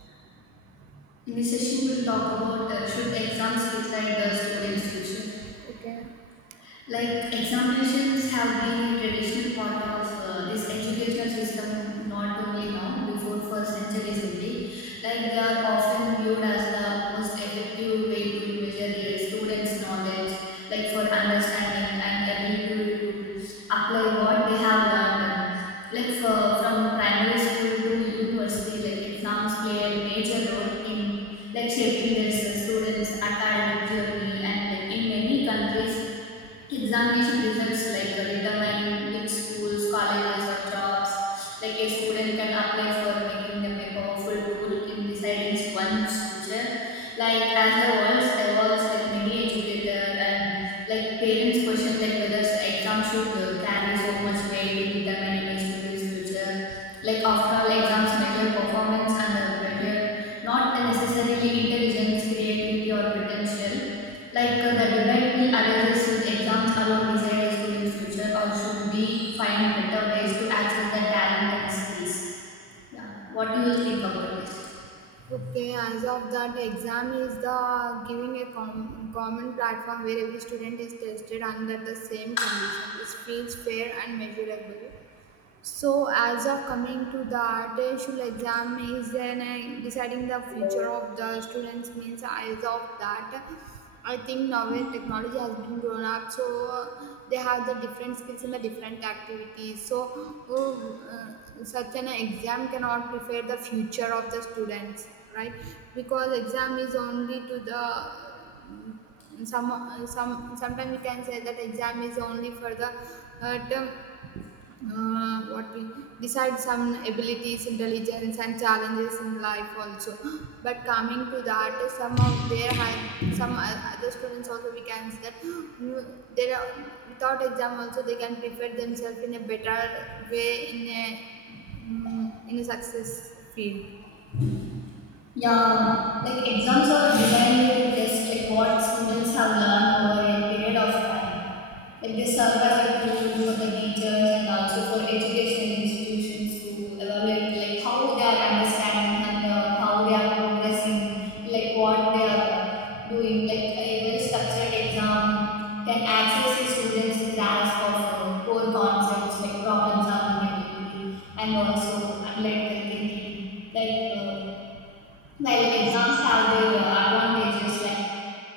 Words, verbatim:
In this session, we'll talk about uh, should exams decide the student's future. Okay. Like examinations have been a traditional part of uh, this educational system, not only now, before for centuries only. Like they are often viewed as the most effective way to measure a student's knowledge, like for understanding and ability to apply what they have learned. Like for, from primary school to university, like exams play a major role in like shaping their students' academic journey, and like in many countries examination results like uh, determine which schools, colleges, or jobs like a student can apply for, making them a powerful tool in deciding one's future. Like as the world evolves, like many educator and like parents question like whether the exam should uh, carry so much weight in determining a student's future. Like after all, exams measure performance under pressure, not necessarily intelligence, creativity, or potential. Like uh, the debate will address should exams alone decide a student's future, or should we find better ways to access the talent and skills? Yeah. What do you think about this? Okay, as of that, exam is the giving a com- common platform where every student is tested under the same condition. It feels fair and measurable. So, as of coming to the artificial exam is then uh, deciding the future of the students means as of that. I think now when technology has been grown up, so uh, they have the different skills in the different activities. So, uh, uh, such an exam cannot prepare the future of the students, right? Because exam is only to the some some sometimes we can say that exam is only for the uh, term uh, what we decide some abilities, intelligence, and challenges in life also. But coming to that, some of their high, some o- other students also we can say that mm, there are, without exam also they can prepare themselves in a better way in a mm, in a success field. Yeah, like exams are designed to test like what students have learned over a period of time. Like they serve as a tool for the teachers and also for educational institutions to evaluate like how they are understanding and uh, how they are progressing, like what they are doing. Like a well structured exam can access the students' grasp of uh, core concepts like problem solving ability and also analytical thinking. Like uh, while exams have their uh, advantages like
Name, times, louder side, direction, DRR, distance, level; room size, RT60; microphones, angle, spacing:
voice 1, 1.3-5.3 6.6-25.5 25.9-36.0 36.7-50.5 50.9-56.6 57.0-63.8 64.3-72.2 72.9-74.6 75.3-75.5 82.4-82.5 90.5-90.8 91.3-91.4 94.6-94.8 122.2-122.3 134.3-134.6 135.4-135.9 136.2-141.4 142.0-152.6 153.0-155.4 155.8-161.0 161.4-163.3 163.7-164.4 165.4-167.9, left 2 dB, 80° left, -6 dB, 3.5 m, -25 dB
voice 2, 5.7-6.1 15.2-15.4 75.3-82.7 83.0-84.9 85.6-93.4 94.0-104.9 105.3-108.3 108.7-108.9 109.3-112.9 113.4-113.9 114.8-123.0 123.4-126.0 126.4-126.8 127.2-131.2 131.8-133.1 133.6-133.8 165.6-165.8, right 9 dB, 85° right, 8 dB, 0.9 m, -31 dB
19.5 x 9.7 x 7.1 m, 2.3 s
figure-of-eight pair, 45°, 39 cm